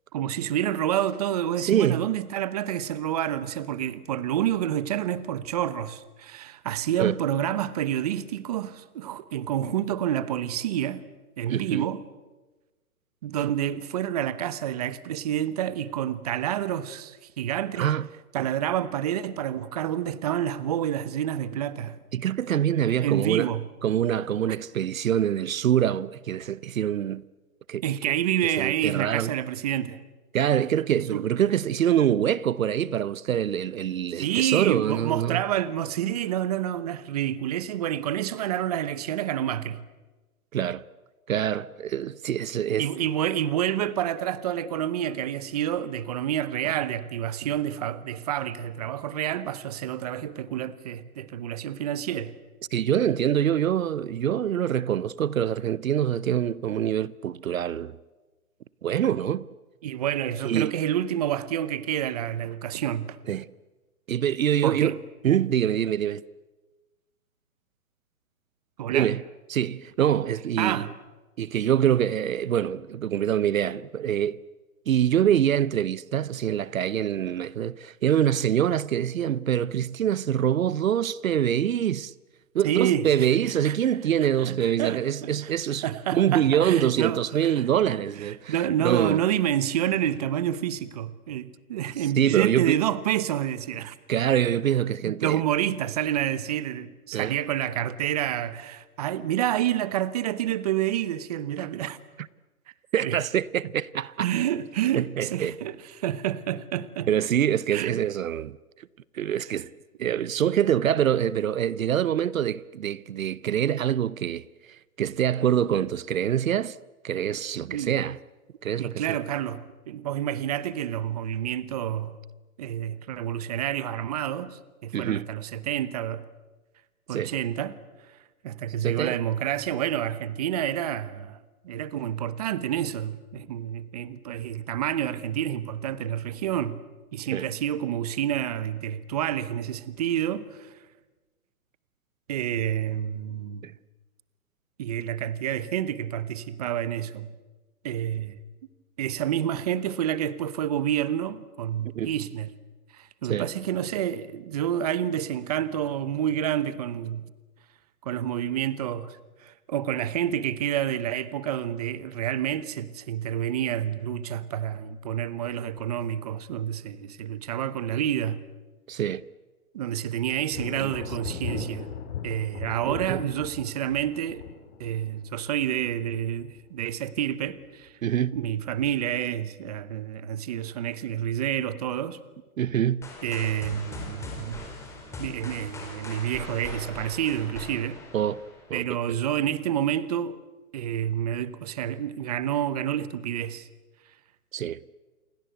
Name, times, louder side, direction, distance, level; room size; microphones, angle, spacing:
voice 1, 0.1-11.0 11.4-12.0 13.2-17.9 18.3-22.0 22.9-23.7 27.8-30.0 31.1-31.3 34.1-39.8 42.8-52.3 59.8-63.2 64.6-65.0 68.8-69.1 70.6-70.9 82.6-83.1 83.6-83.8 84.4-85.5 85.8-87.6 88.2-94.0 95.0-102.0 103.0-103.2 104.2-107.1 107.7-108.0 110.0-110.1 117.7-117.9 118.8-122.2 122.6-126.3 127.1-127.8 128.4-131.4 131.6-136.8 137.1-140.8 142.3-143.6 144.8-147.3 147.8-148.4 149.0-152.5 152.9-157.3 158.0-168.4 169.7-171.9 172.2-174.4 174.8-177.9 178.3-182.2 183.2-184.6 185.2-188.0 188.7-190.4 190.7-193.7, right 11 dB, 25° right, 0.8 m, -28 dB
voice 2, 1.6-2.1 7.0-7.1 11.5-11.9 13.4-13.5 17.8-18.1 22.1-23.5 23.8-27.2 27.7-28.2 28.6-29.3 30.3-35.4 40.5-40.8 41.3-42.8 52.7-58.0 58.8-59.5 60.4-60.7 63.3-63.5 64.1-65.0 65.2-66.2 68.9-69.2 69.5-70.8 71.4-74.4 74.9-82.1 82.5-85.8 86.1-89.2 92.2-92.8 94.1-95.4 97.1-97.3 102.9-104.3 104.9-105.6 107.1-108.9 109.1-109.7 110.0-116.8 117.0-118.2 118.6-119.2 124.9-125.3 127.1-127.3 128.8-129.2 137.3-137.5 143.6-143.7 151.9-152.1 153.3-153.5 167.9-168.0 168.9-169.2 170.8-170.9 172.8-173.3 178.0-178.4 182.6-183.1 188.1-188.4 188.7-188.8 194.5-194.8, right 10 dB, 65° right, 0.8 m, -25 dB
Thunder, 170.5-177.0 177.3-177.9 178.3-179.2, left 7 dB, 45° left, 3.2 m, -39 dB
sound 1, 183.0-188.9, left 2 dB, 5° left, 4.2 m, -41 dB
28.5 x 21.0 x 8.0 m
hypercardioid pair, 160°, 44 cm